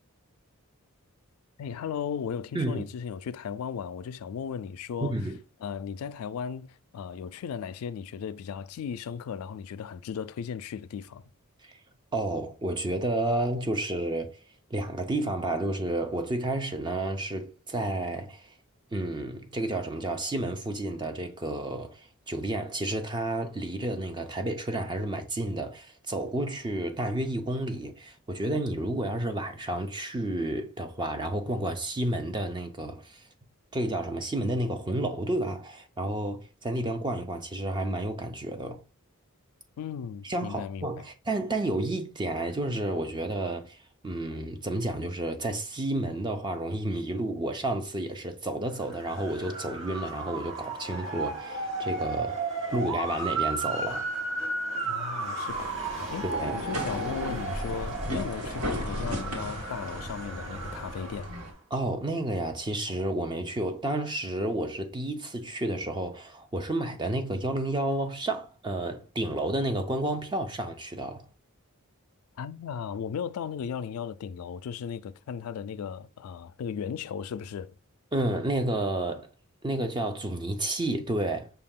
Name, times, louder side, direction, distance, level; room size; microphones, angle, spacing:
voice 1, 1.6-5.2 5.6-11.2 39.8-41.0 54.8-61.3 72.4-77.7, left 7 dB, 80° left, 0.3 m, -36 dB
voice 2, 2.5-2.9 5.0-5.4 11.7-11.8 12.1-14.4 14.7-18.5 18.9-33.3 33.7-38.8 40.2-43.8 44.0-52.4 52.7-54.1 56.2-56.6 61.7-71.2 78.1-79.3 79.6-81.5, right 1 dB, 20° right, 0.5 m, -31 dB
Motor vehicle (road) / Siren, 48.8-61.5, right 3 dB, 55° right, 1.6 m, -34 dB
sound 1, 55.5-61.5, equal, 80° right, 1.3 m, -36 dB
5.6 x 2.3 x 3.6 m
head